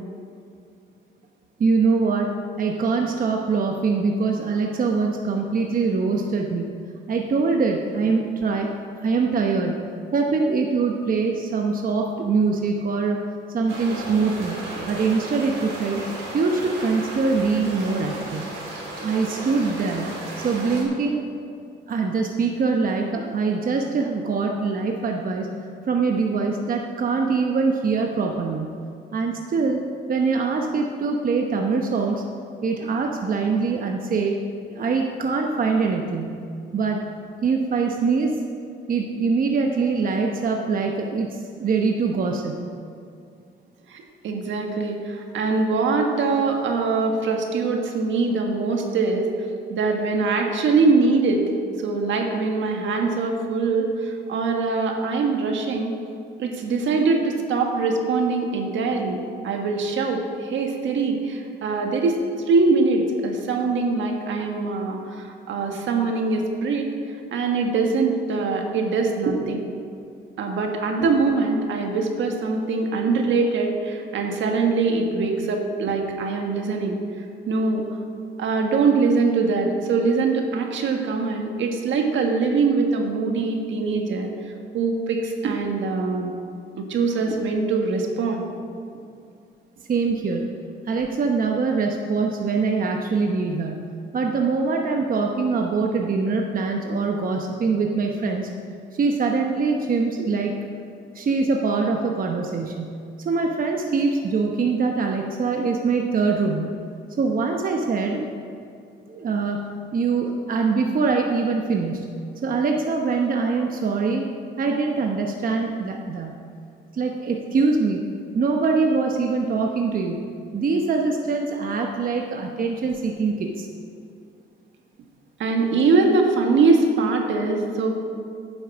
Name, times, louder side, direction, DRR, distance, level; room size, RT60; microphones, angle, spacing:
voice 1, 1.6-2.3 2.6-6.7 7.1-8.7 9.0-9.8 10.1-13.2 13.5-16.0 16.3-18.4 19.0-21.3 21.9-25.5 25.8-28.7 29.1-29.8 30.1-32.2 32.6-34.4 34.7-36.4 36.7-37.1 37.4-38.3 38.9-42.6 89.9-90.5 90.9-93.8 94.1-98.5 98.9-100.5 101.1-102.9 103.2-106.8 107.2-108.3 109.1-109.6 109.9-112.1 112.4-114.3 114.6-116.4 116.9-118.0 118.3-120.2 120.5-123.7, right 4 dB, 45° right, 2 dB, 0.9 m, -23 dB
sound 1, 13.7-20.8, right 2 dB, 90° right, 3.0 m, -34 dB
voice 2, 43.9-49.3 49.7-51.5 51.8-55.9 56.4-59.2 59.4-62.2 62.5-66.9 67.3-69.6 70.4-77.0 77.5-77.9 78.4-86.3 86.7-88.5 125.4-127.9, right 4 dB, 70° right, 2 dB, 1.5 m, -23 dB
9.6 x 7.8 x 6.0 m, 2.4 s
cardioid pair, 90°, 20 cm